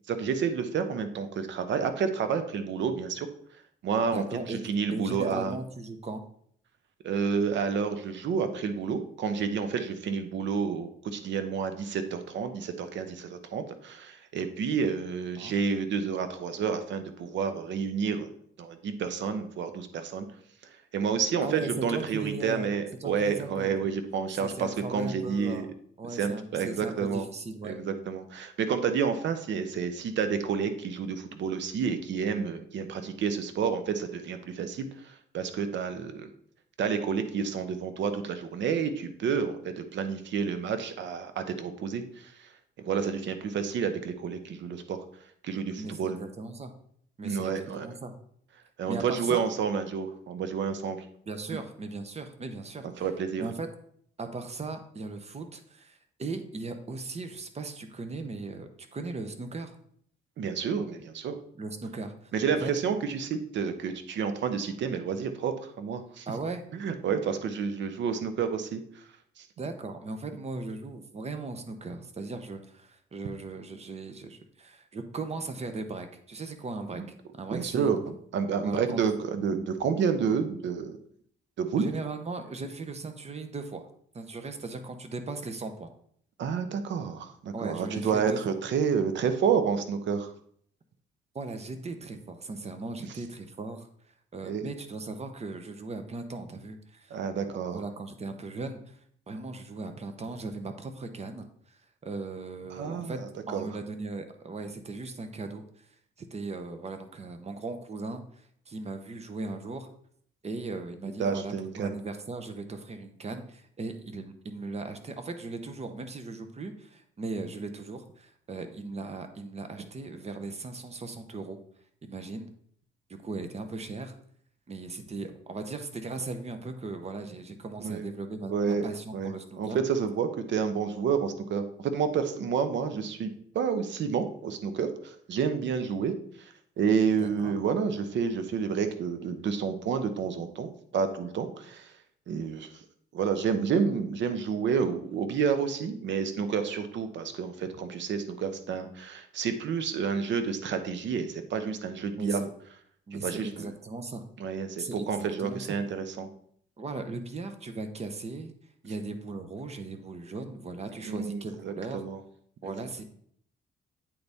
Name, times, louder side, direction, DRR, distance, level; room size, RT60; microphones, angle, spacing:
voice 1, 0.1-3.3 3.8-5.6 7.0-18.3 18.6-20.3 20.9-25.7 26.1-27.3 27.6-36.3 36.8-42.5 42.8-45.0 45.4-46.2 47.2-47.9 48.8-51.0 53.0-53.4 60.4-61.4 62.3-66.3 66.7-69.0 69.4-69.5 76.9-77.1 77.5-81.0 81.6-81.8 86.4-90.3 94.4-94.6 97.1-97.8 102.7-103.7 111.2-111.9 127.8-128.0 128.5-128.9 129.1-141.9 142.3-142.8 143.1-152.4 153.1-153.7 154.4-156.3 161.0-162.2 162.6-162.7, right 6 dB, 65° right, 9 dB, 0.8 m, -30 dB
voice 2, 4.1-4.6 4.9-6.2 15.4-15.5 21.4-22.6 23.0-23.7 24.4-25.7 26.0-27.8 45.7-46.7 47.2-48.1 48.9-49.4 51.3-53.1 53.4-53.7 54.2-59.8 61.6-62.3 62.6-62.7 66.3-66.6 69.6-77.0 77.3-77.9 78.6-79.0 81.8-83.9 84.1-85.9 87.5-88.4 91.3-93.9 94.3-97.2 97.7-99.0 99.3-105.9 106.2-109.9 110.4-121.6 122.0-122.5 123.1-124.1 124.7-129.8 137.2-137.5 152.2-152.5 153.1-154.3 154.8-155.8 156.8-158.5 158.8-162.0 162.6-163.0, right 3 dB, 35° right, 8 dB, 0.8 m, -38 dB
8.6 x 4.0 x 3.5 m, 0.64 s
cardioid pair, 90°, 20 cm